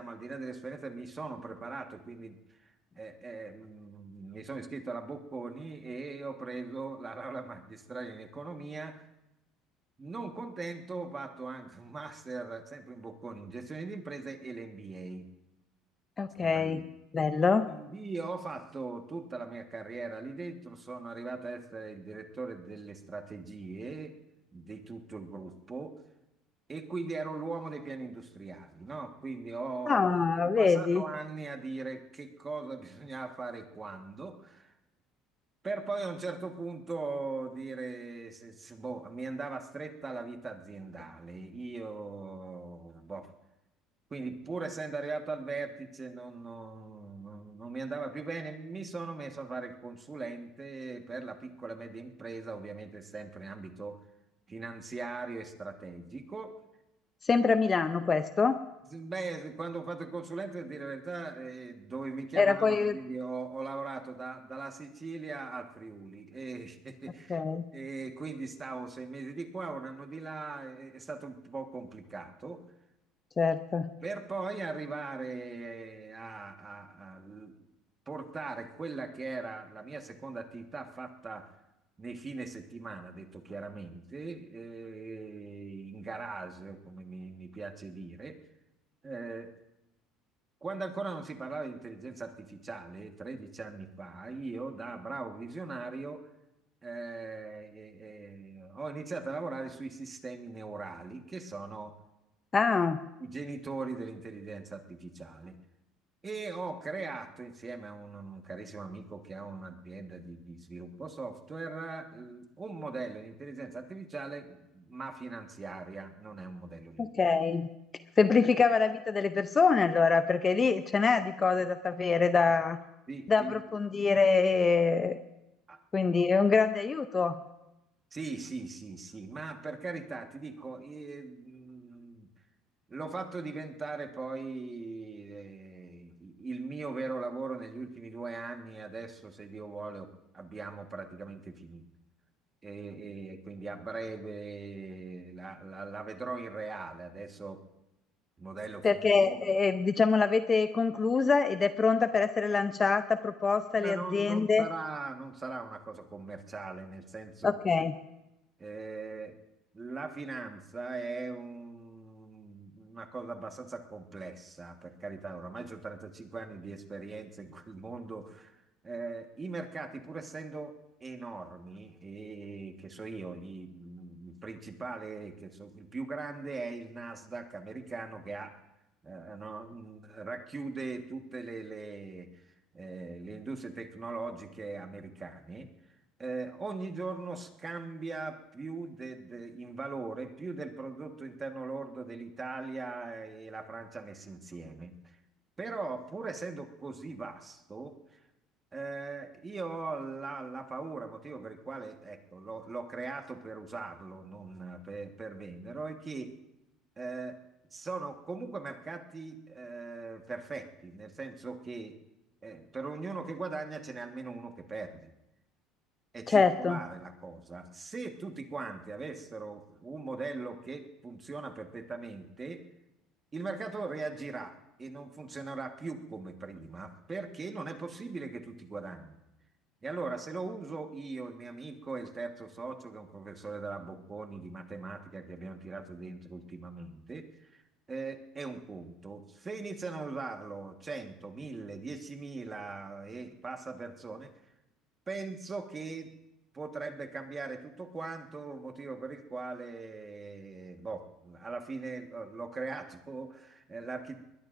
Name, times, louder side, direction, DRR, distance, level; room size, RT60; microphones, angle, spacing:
voice 1, 0.0-2.4 2.6-9.1 10.0-15.3 16.4-16.8 17.7-24.1 24.5-25.9 26.7-30.1 30.5-34.7 35.6-43.3 44.1-54.0 54.5-56.6 58.9-67.4 67.7-72.6 74.0-77.5 78.1-81.5 82.0-88.4 89.0-89.5 90.6-96.2 96.8-101.9 103.2-105.6 106.2-117.1 118.4-118.5 123.1-123.5 125.7-125.8 128.1-132.3 132.9-141.9 142.6-147.6 148.4-149.5 153.7-157.9 158.6-159.3 159.7-170.7 171.0-178.5 179.0-182.3 182.7-185.7 186.2-195.2 195.6-198.2 198.7-206.3 207.0-207.4 207.7-212.0 212.4-215.1 216.1-222.6 223.3-229.2 229.8-237.6 237.9-244.3 245.1-246.1 246.5-254.2, right 3 dB, 20° right, 5 dB, 1.5 m, -40 dB
voice 2, 16.2-16.8 17.1-17.7 29.9-31.0 57.2-58.6 62.4-62.9 67.3-67.7 73.4-73.9 102.5-103.0 117.0-117.7 118.2-122.8 123.3-125.2 125.9-127.4 148.8-154.6 157.4-157.9 216.3-216.8, left 4 dB, 20° left, 10 dB, 0.6 m, -25 dB
21.5 x 21.0 x 2.6 m, 0.91 s
cardioid pair, 135°, 0 cm